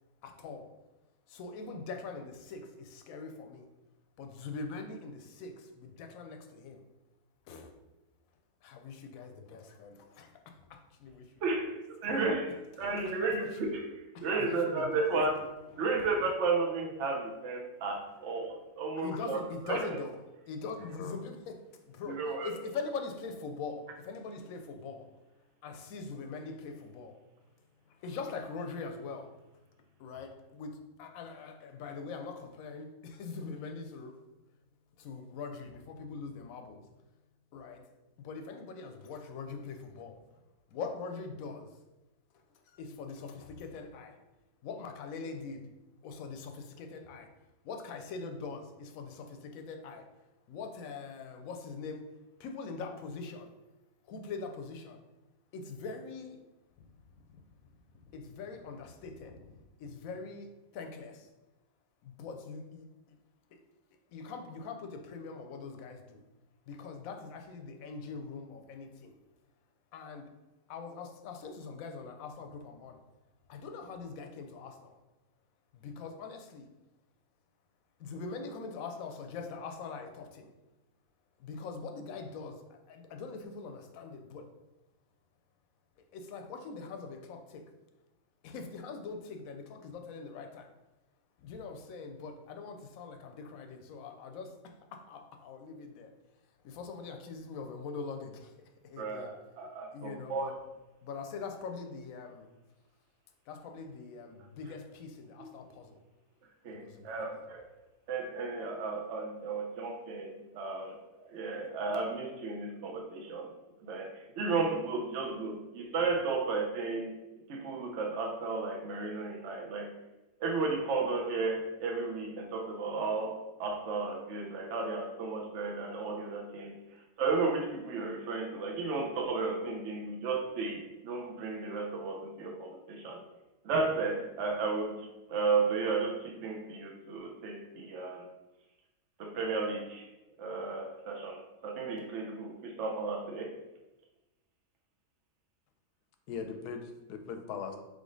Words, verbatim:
at all. So even Declan in the six is scary for me. But Zubimendi in the six with Declan next to him, pff, I wish you guys the best, man. I actually wish you the best. You really said that Declan, you really said Declan doesn't have the best at all. Almost he doesn't, he doesn't though. He doesn't. Bro, you know if, if anybody's played football, if anybody's played football and sees Zubimendi play football, it's just like Rodri as well, right? With and, and, and by the way, I'm not comparing Zubimendi to to Rodri before people lose their marbles, right? But if anybody has watched Rodri play football, what Rodri does is for the sophisticated eye. What Makalele did was for the sophisticated eye. What Caicedo does is for the sophisticated eye. What uh, what's his name? People in that position, who play that position, it's very, it's very understated. It's very thankless. But you you, you can't you can't put a premium on what those guys do because that is actually the engine room of any team. And I was I was, I was saying to some guys on an Arsenal group I'm on, I don't know how this guy came to Arsenal because honestly, Zubimendi coming to Arsenal suggests that Arsenal are a top team. Because what the guy does, I, I don't know if people understand it, but it's like watching the hands of a clock tick. If the hands don't tick, then the clock is not telling the right time. Do you know what I'm saying? But I don't want to sound like I'm dick riding, so I, I'll just, I'll leave it there. Before somebody accuses me of a monologue again. uh, you know, but I'll say that's probably the, um, that's probably the um, biggest piece in the Arsenal puzzle. Okay. Uh, And, and uh, uh, uh, John Kane, um, yeah, I missed you in this conversation. But if you want to go, just go. You started off by saying people look at Arsenal like Marino United. Like, everybody comes out here every week and talks about how Arsenal are good, like how they are so much better than all the other teams. So I don't know which people you're referring to. Like, if you want to talk about your team being good, just say, don't bring the rest of us into your conversation. That said, I, I would, uh, so yeah, just keep things to you to take the, um, the Premier League uh, session. So I think they played the Crystal Palace today. Yeah, they played, they played Palace.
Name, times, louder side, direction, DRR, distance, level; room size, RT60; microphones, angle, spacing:
voice 1, 0.2-0.8 1.3-3.7 4.2-6.8 7.4-7.8 8.6-11.4 12.8-13.6 14.1-15.1 15.7-16.0 18.1-18.4 19.0-20.1 20.5-25.1 25.6-27.2 27.9-29.3 30.0-34.2 35.0-36.9 37.5-37.9 38.2-40.3 40.7-41.8 42.5-44.2 44.6-45.7 46.0-47.3 47.6-50.1 50.5-53.6 54.0-55.0 55.5-56.5 56.8-57.4 57.9-61.3 62.0-63.2 63.5-63.6 64.1-66.2 66.7-69.2 69.9-70.3 70.7-73.0 73.5-75.0 75.7-76.7 78.0-80.5 81.4-84.6 86.1-87.7 88.4-90.7 91.4-96.1 96.6-98.6 98.8-99.3 99.9-100.5 101.0-102.6 103.5-106.0 106.7-107.4, left 4 dB, 70° left, 5 dB, 1.0 m, -43 dB
voice 2, 11.4-13.9 14.2-15.4 15.8-19.9 22.1-22.5 99.0-100.5 105.4-105.5 106.6-107.7 108.1-111.0 111.3-113.5 113.8-117.1 117.5-120.0 120.4-126.8 127.2-133.2 133.6-138.3 139.2-140.1 140.4-143.5, right 3 dB, 60° right, 2 dB, 0.8 m, -33 dB
voice 3, 146.3-147.8, left 6 dB, 85° left, 6 dB, 1.1 m, -39 dB
3.7 x 3.5 x 3.8 m, 1.0 s
omnidirectional pair, 1.7 m